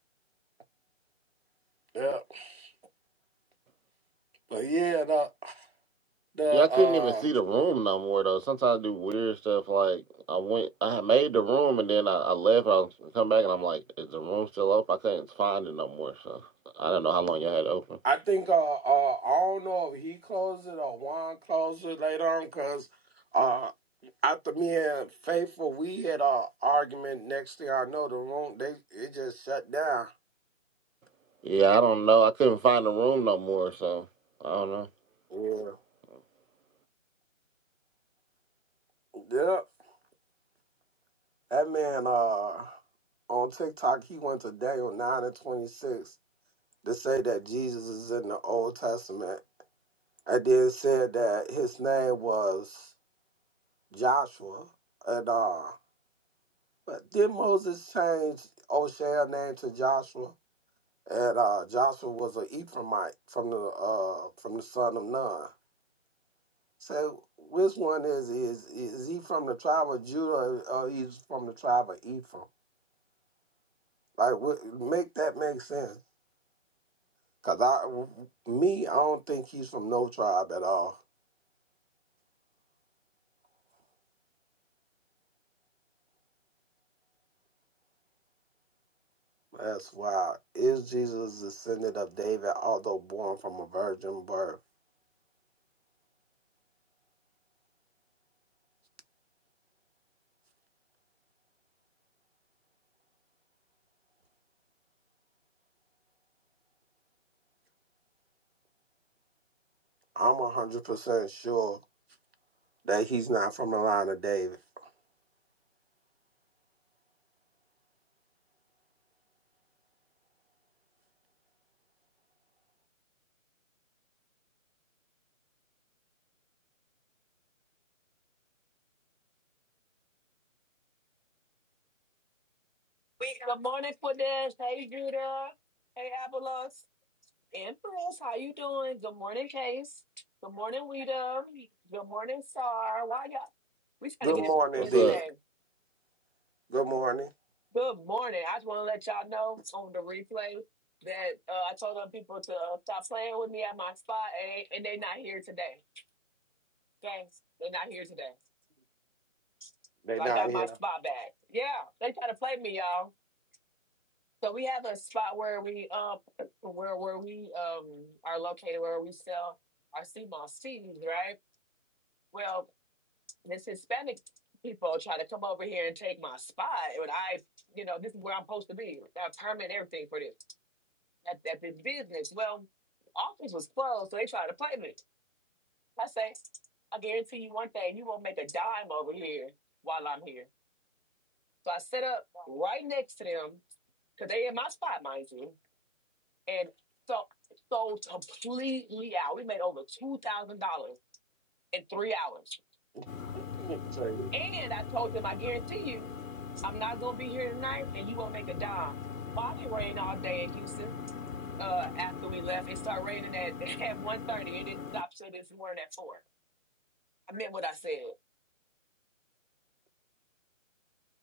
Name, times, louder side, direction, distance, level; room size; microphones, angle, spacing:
voice 1, 1.9-2.7 4.5-5.6 6.3-7.2 18.0-22.9 23.3-23.7 24.2-30.1 35.3-35.8 39.1-39.6 41.5-42.8 43.3-46.0 46.8-49.4 50.3-52.9 53.9-54.7 55.0-55.8 56.9-60.3 61.1-65.5 66.8-72.4 74.2-76.0 77.4-81.0 89.6-94.6 110.2-111.8 112.8-114.6 144.2-145.1 146.7-147.3 160.0-160.7 203.0-203.1 203.3-204.3, right 3 dB, 50° right, 0.7 m, -29 dB
voice 2, 6.5-10.0 10.3-16.5 16.8-18.0 31.4-34.1 34.4-34.9 144.3-144.4 144.8-145.2, right 5 dB, 80° right, 0.8 m, -26 dB
voice 3, 133.2-135.5 136.0-136.7 137.5-139.9 140.4-143.5 144.0-144.5 144.8-145.3 147.7-150.6 151.0-155.8 157.0-157.3 157.6-158.3 159.6-159.7 160.2-163.1 164.4-169.5 169.9-171.4 172.3-172.6 173.4-174.2 174.6-177.4 177.7-180.3 181.3-182.7 183.1-184.9 186.0-186.3 186.9-189.5 189.8-190.5 191.6-193.6 194.2-195.5 196.5-196.7 197.1-197.2 197.7-201.0 201.7-202.6 204.3-206.1 206.6-209.0 209.4-211.0 211.6-216.2 217.3-218.1, right 1 dB, 35° left, 0.5 m, -36 dB
sound 1, 203.1-215.0, left 6 dB, 75° left, 0.7 m, -40 dB
2.9 x 2.2 x 3.3 m
figure-of-eight pair, 175°, 40 cm